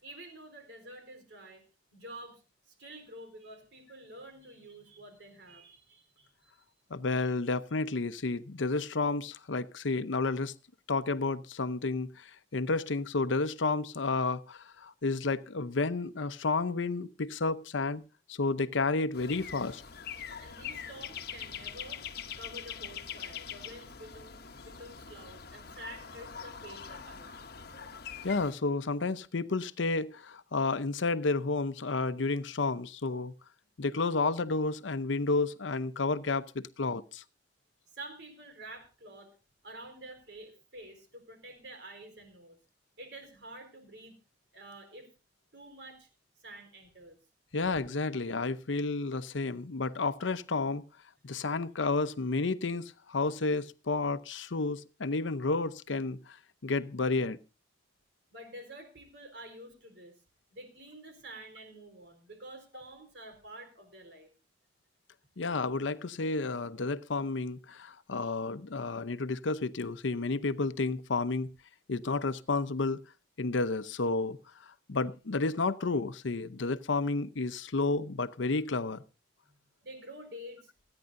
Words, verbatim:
Even though the desert is dry, jobs still grow because people learn to use what they have. Well, definitely. See, desert storms, like, see, now let's just talk about something interesting. So, desert storms uh, is like when a strong wind picks up sand, so they carry it very fast. These storms can never cover the whole sky. The winds become becomes loud and sand drifts away much more. Yeah, so sometimes people stay uh, inside their homes uh, during storms. So, they close all the doors and windows and cover gaps with cloths. Some people wrap cloth around their fa- face to protect their eyes and nose. It is hard to breathe uh, if too much sand enters. Yeah, exactly. I feel the same. But after a storm, the sand covers many things houses, pots, shoes, and even roads can get buried. But desert people are used to this. They clean the sand and move on because storms are a part of their life. Yeah, I would like to say uh, desert farming. Uh, uh, need to discuss with you. See, many people think farming is not responsible in deserts. So, but that is not true. See, desert farming is slow but very clever. They grow dates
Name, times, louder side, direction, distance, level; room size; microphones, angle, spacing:
voice 1, 0.0-1.6 1.9-2.4 2.8-6.5 20.4-22.0 22.4-27.3 37.9-39.3 39.6-42.6 43.0-44.1 44.5-45.1 45.5-46.1 46.4-47.2 58.3-60.1 60.5-64.3 79.8-80.7, right 1 dB, 60° right, 4.3 m, -48 dB
voice 2, 6.9-10.5 10.9-18.0 18.3-19.8 28.2-33.3 33.8-37.2 47.5-50.8 51.2-56.4 56.6-57.4 65.4-71.5 71.9-73.0 73.4-74.4 74.6-79.0, left 3 dB, 80° left, 0.7 m, -31 dB
sound 1, 19.1-28.5, left 7 dB, 55° left, 1.0 m, -43 dB
28.0 x 9.9 x 2.6 m
head